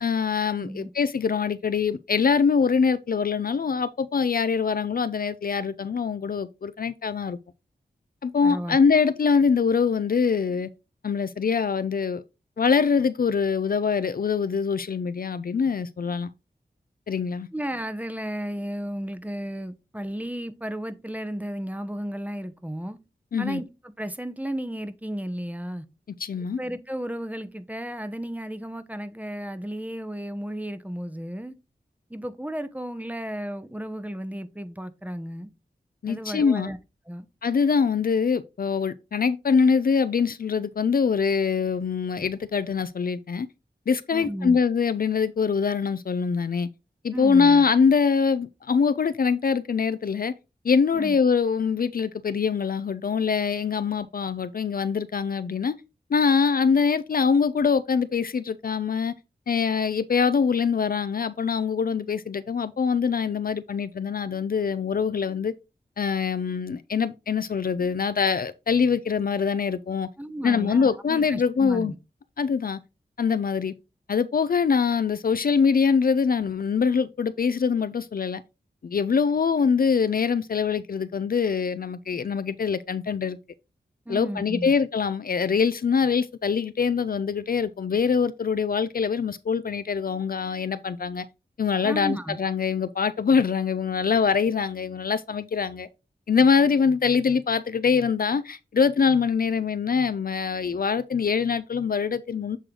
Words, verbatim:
ஆம் பேசிக்கிறோம் அடிக்கடி. எல்லாருமே ஒரே நேரத்தில வரலனாலும், அப்பப்போ யார் யார் வராங்களோ, அந்த நேரத்தில யார் இருக்காங்களோ, அவங்க கூட ஒரு கனெக்ட்டா தான் இருக்கும். அப்போ பரவால்ல. அந்த இடத்துல வந்து இந்த உறவு வந்து நம்மள சரியா வந்து வளர்றதுக்கு ஒரு உதவா இரு உதவுது சோஷியல் மீடியா அப்படின்னு சொல்லலாம். சரிங்களா? இல்ல அதுல எ உங்களுக்கு பள்ளி பருவத்துல இருந்த ஞாபகங்கள்லாம் இருக்கும். ஆனா, ம்ஹ்ம். இப்ப பிரசன்ட்ல நீங்க இருக்கீங்க இல்லையா? நிச்சயமா. இப்ப இருக்க உறவுகள் கிட்ட அத நீங்க அதிகமா கணக்க அதிலேயே ஒ மூழ்கி இருக்கும்போது, இப்ப கூட இருக்கவங்கள உறவுகள் வந்து எப்படி பார்க்குறாங்க? அது வலுவா நிச்சயமா. தான் இருக்கா? அதுதான் வந்து இப்போ கனெக்ட் பண்ணுனது அப்படின்னு சொல்றதுக்கு வந்து ஒரு ம் எடுத்துக்காட்டு நான் சொல்லிட்டேன். டிஸ்கனெக்ட் ம். பண்றது அப்படின்றதுக்கு ஒரு உதாரணம் சொல்லணும் தானே! இப்போ நான் ம். அந்த அவங்க கூட கனெக்ட்டா இருக்க நேரத்தில, என்னுடைய ம். ஒரு வீட்ல இருக்க பெரியவங்களாகட்டும், இல்ல எங்க அம்மா, அப்பா ஆகட்டும் இங்க வந்திருக்காங்க அப்படின்னா, நான் அந்த நேரத்தில அவங்க கூட உட்காந்து பேசிட்டு இருக்காம, அ எப்பயாவது ஊர்லேருந்து வராங்க. அப்போ நான் அவங்க கூட வந்து பேசிட்டு இருக்காம, அப்போ வந்து நான் இந்த மாரி பண்ணிட்டு இருந்தேன்னா, அது வந்து உறவுகள வந்து ம் என்ன என்ன சொல்றது? நான் த தள்ளி வைக்கிற மாரி தானே இருக்கும். ஏன்னா நம்ம ஆமால்ல. வந்து அவங்களுக்கு உட்காந்துட்டு இருக்கோம். கஷ்டமா இருக்கும். அதுதான். அந்த மாதிரி. அது போக நான் அந்த சோஷியல் மீடியான்றது நான் நண்பர்கள் கூட பேசுறது மட்டும் சொல்லல. எவ்வளவோ வந்து நேரம் செலவழிக்கிறதுக்கு வந்து நமக்கு நம்மகிட்ட இதுல கன்டென்ட் இருக்கு. செலவு ம். பண்ணிக்கிட்டே ம். இருக்கலாம். எ ரீல்ஸ்னா ரீல்ஸ் தள்ளிக்கிட்டே இருந்தா அது வந்துகிட்டே இருக்கும். வேற ஒருத்தருடைய வாழ்க்கையில போய் நம்ம ஸ்க்ரோல் பண்ணிக்கிட்டே இருக்கோம். அவங்க என்ன பண்றாங்க? இவங்க நல்லா ஆமா. டான்ஸ் ஆடுறாங்க, இவங்க பாட்டு பாடுறாங்க, இவங்க நல்லா வரையிறாங்க, இவங்க நல்லா சமைக்கிறாங்க. இந்த மாதிரி வந்து தள்ளி தள்ளி பார்த்துக்கிட்டே இருந்தா, இருபத்தி நான்கு மணி நேரம் என்ன ம வாரத்தின் ஏழு நாட்களும் வருடத்தின்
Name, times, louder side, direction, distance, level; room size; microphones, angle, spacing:
voice 1, 0.0-7.4 8.2-10.7 11.0-12.2 12.6-16.3 17.1-17.5 23.3-23.6 26.2-26.6 36.0-36.7 37.4-43.5 43.9-46.7 47.0-50.3 50.6-55.8 56.1-59.1 59.5-65.5 66.0-70.1 70.4-71.9 72.4-72.8 73.2-73.7 74.1-78.4 78.8-83.4 84.1-91.3 91.6-95.9 96.3-102.6, left 6 dB, 55° left, 0.4 m, -24 dB
voice 2, 8.4-8.8 17.5-23.0 23.4-25.8 26.6-31.5 32.1-35.5 36.1-36.8 37.1-37.3 44.1-44.6 47.1-47.6 50.9-51.2 70.2-71.9 84.1-84.7 91.8-92.4, equal, 10° right, 0.8 m, -33 dB
7.7 x 3.2 x 3.8 m
cardioid pair, 45°, 18 cm